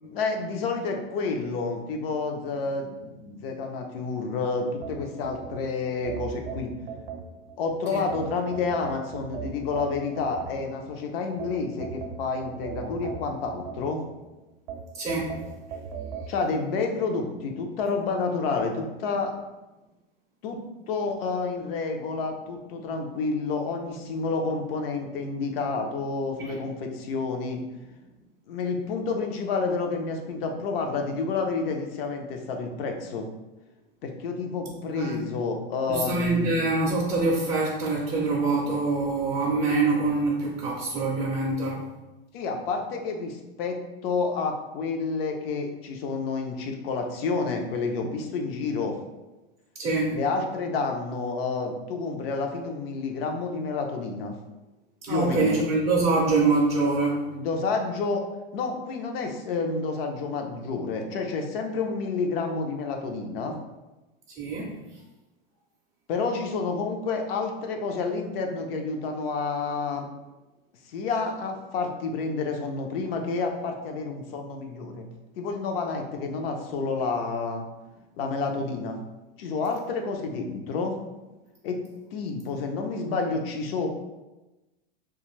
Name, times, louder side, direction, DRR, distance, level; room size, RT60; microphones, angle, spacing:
voice 1, 0.1-6.7 7.6-14.0 16.3-19.3 20.4-20.6 20.9-27.6 28.5-33.3 34.0-36.6 42.3-48.9 50.1-54.4 55.1-55.6 57.3-58.2 58.5-63.6 66.1-70.1 70.9-75.1 75.4-77.7 78.2-79.0 79.4-81.0 81.6-81.8 82.1-83.9, left 4 dB, 70° left, 3 dB, 0.6 m, -29 dB
sound 1, 4.8-7.6 8.1-10.9 11.4-14.2 14.7-16.3, right 7 dB, 75° right, 0.5 m, -38 dB
voice 2, 14.9-15.3 26.4-26.6 35.0-35.2 35.9-41.8 49.8-50.1 55.0-57.2 64.4-64.7, right 3 dB, 20° right, -5 dB, 0.4 m, -25 dB
2.5 x 2.4 x 3.0 m, 1.1 s
supercardioid pair, 135°, 30 cm